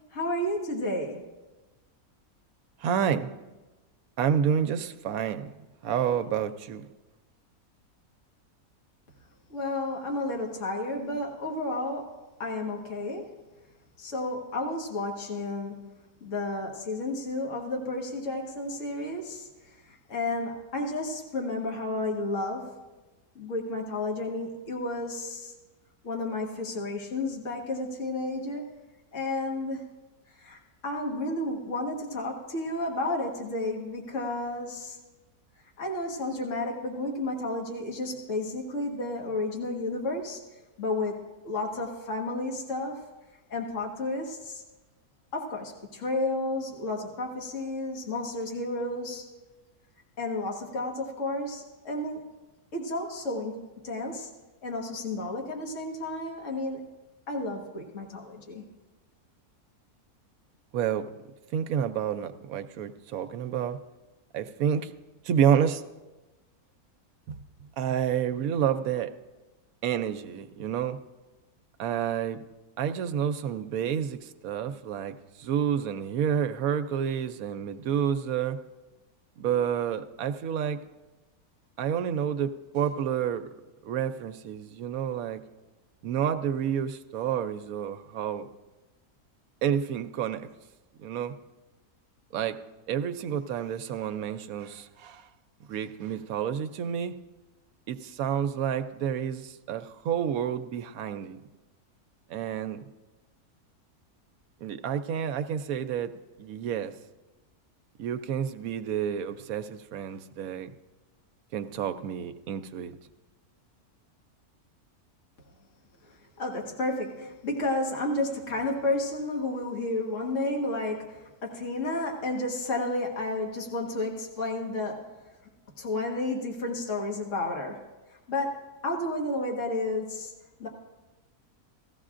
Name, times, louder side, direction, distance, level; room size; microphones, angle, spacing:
voice 1, 0.1-1.3 9.5-12.1 12.4-13.3 14.0-22.8 23.4-25.5 26.0-28.7 29.1-29.9 30.3-35.0 35.8-40.4 40.8-43.0 43.5-44.6 45.3-49.3 50.2-52.2 52.7-54.3 54.6-56.9 57.3-58.7 116.0-125.1 125.8-127.8 128.3-130.3 130.6-130.7, left 2 dB, 55° left, 1.8 m, -32 dB
voice 2, 2.8-3.3 4.2-5.5 5.8-6.8 60.7-61.1 61.5-63.8 64.3-64.9 65.2-65.8 67.3-67.4 67.8-69.1 69.8-71.0 71.8-72.4 72.8-78.6 79.4-80.8 81.8-83.5 83.8-85.4 86.0-88.5 89.6-90.5 91.0-91.3 92.3-92.6 92.9-95.3 95.7-97.1 97.9-101.4 102.3-102.8 104.6-106.1 106.4-106.9 108.0-110.7 111.5-112.9, right 8 dB, 70° right, 1.0 m, -29 dB
18.0 x 14.0 x 2.5 m
omnidirectional pair, 1.6 m